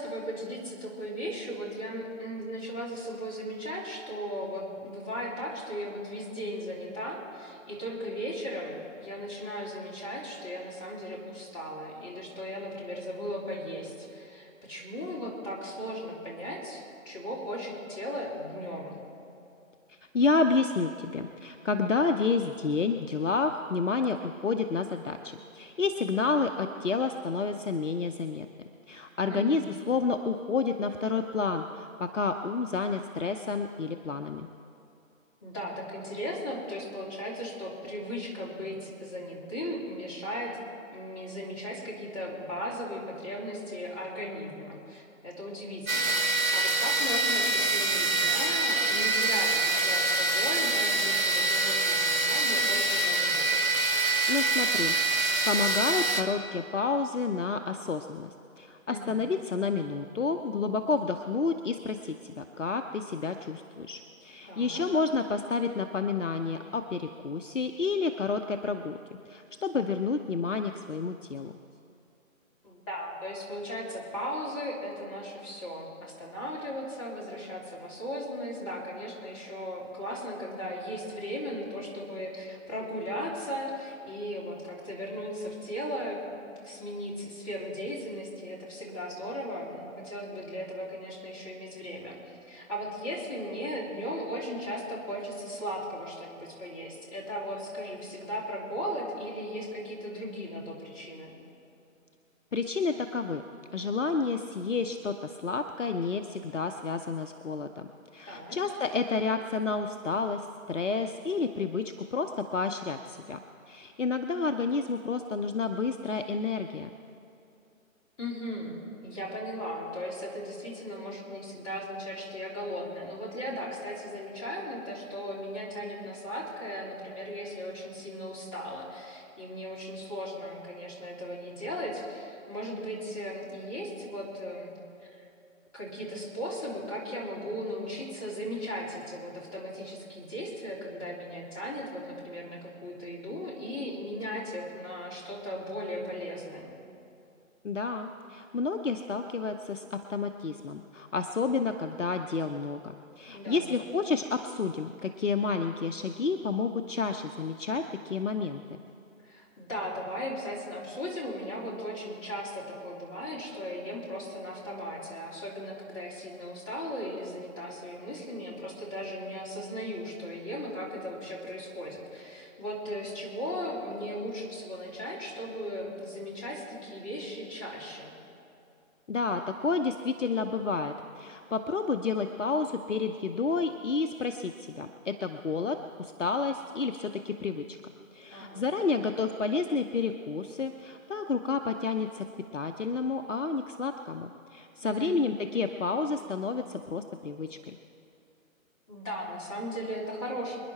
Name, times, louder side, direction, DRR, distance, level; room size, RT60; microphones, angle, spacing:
voice 1, 0.0-19.0 29.3-29.6 35.4-40.6 40.9-53.6 58.9-59.2 64.5-64.8 72.6-101.3 108.3-108.6 118.2-134.7 135.1-135.3 135.7-146.8 153.3-153.7 159.2-178.1 188.3-188.7 194.8-195.2 198.9-200.6, equal, 25° left, -5 dB, 3.4 m, -37 dB
voice 2, 19.9-28.5 28.9-34.5 54.3-58.3 58.6-69.0 69.3-71.5 102.5-103.4 103.7-107.9 108.1-113.4 113.7-116.9 147.6-158.6 179.1-187.8 188.1-192.3 192.5-197.6, left 4 dB, 60° left, 7 dB, 0.8 m, -30 dB
sound 1, 45.9-56.2, right 2 dB, 80° right, 2.0 m, -26 dB
25.5 x 10.5 x 4.5 m, 2.6 s
figure-of-eight pair, 145°, 41 cm